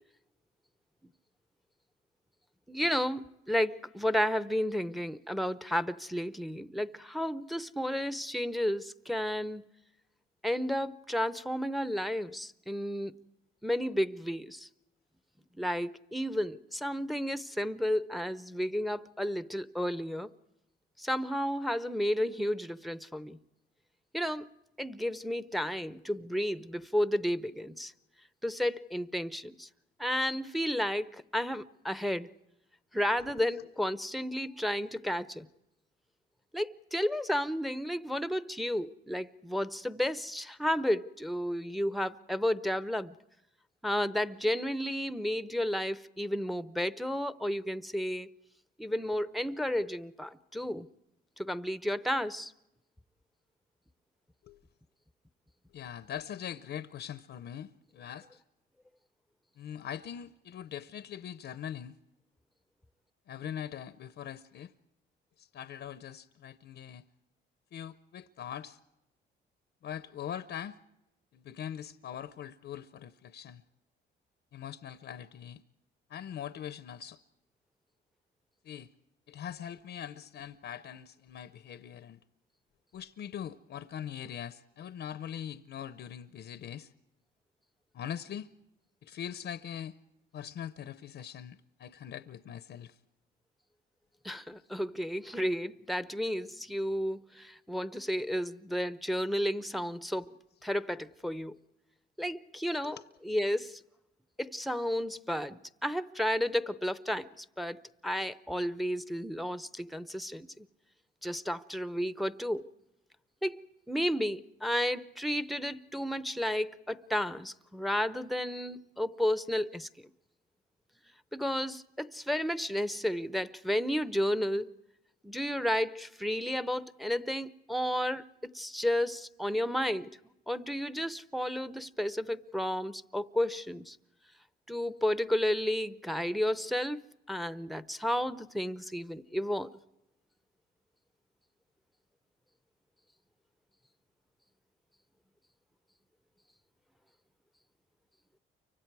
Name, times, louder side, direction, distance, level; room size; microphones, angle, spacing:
voice 1, 2.7-9.7 10.4-13.1 13.6-14.7 15.6-20.3 21.0-23.4 24.1-24.5 24.8-27.9 28.4-29.7 30.0-32.3 32.9-35.5 36.5-43.1 43.8-48.3 48.8-50.9 51.4-52.5 94.2-100.3 100.6-101.5 102.2-103.0 103.2-103.8 104.4-110.7 111.2-112.7 113.4-113.6 113.9-120.1 121.3-124.7 125.2-128.3 128.5-130.1 130.5-134.0 134.7-137.0 137.3-139.8, equal, ahead, 0.7 m, -32 dB
voice 2, 55.7-58.4 59.6-62.0 63.3-64.7 65.4-67.0 67.7-68.8 69.8-70.8 71.3-73.6 74.5-75.6 76.1-77.2 78.6-78.9 79.3-82.2 82.9-86.9 87.9-88.5 89.0-90.0 90.3-93.0 102.8-103.0, left 9 dB, 65° left, 0.7 m, -42 dB
29.5 x 24.5 x 4.7 m
cardioid pair, 90°, 20 cm